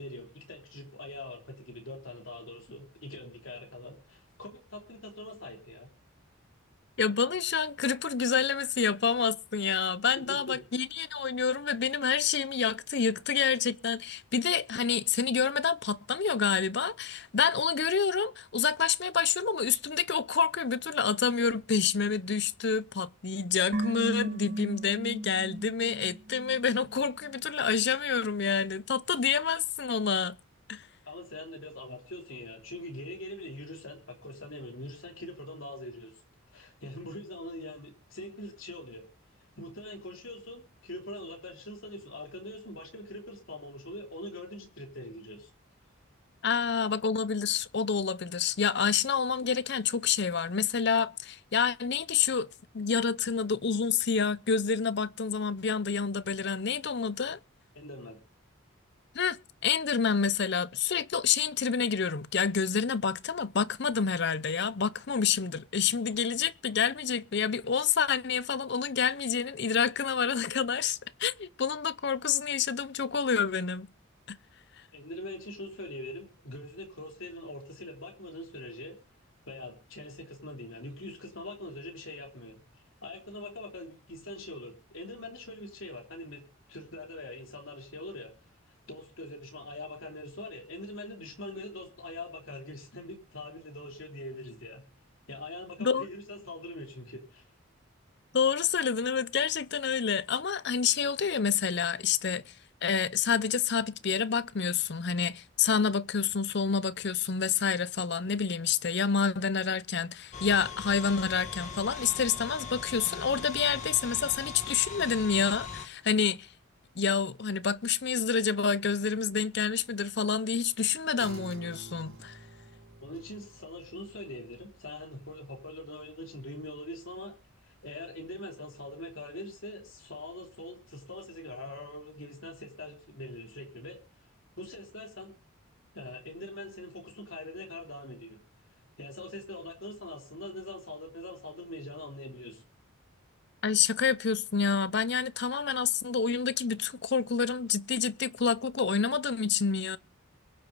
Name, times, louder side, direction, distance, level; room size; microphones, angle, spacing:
voice 1, 0.0-5.9 10.3-10.6 31.0-36.1 36.5-39.0 39.6-45.5 57.7-58.2 74.9-78.9 79.4-86.4 86.7-88.3 88.9-94.8 95.3-97.4 123.0-127.3 127.7-134.0 134.6-135.3 135.9-138.4 139.0-142.6, left 1 dB, 70° left, 3.4 m, -43 dB
voice 2, 7.0-30.4 30.7-30.8 46.4-52.5 52.7-57.4 59.1-73.9 74.3-74.4 95.8-96.0 98.3-102.5 102.8-116.5 117.0-122.4 143.6-150.0, left 6 dB, 55° left, 0.6 m, -28 dB
sound 1, 23.7-27.0 27.3-27.4, right 1 dB, 45° right, 2.5 m, -36 dB
sound 2, 110.3-115.9, left 5 dB, 35° left, 1.8 m, -40 dB
sound 3, 121.2-128.2 128.6-128.7, right 2 dB, 65° right, 4.6 m, -52 dB
23.0 x 7.7 x 4.0 m
head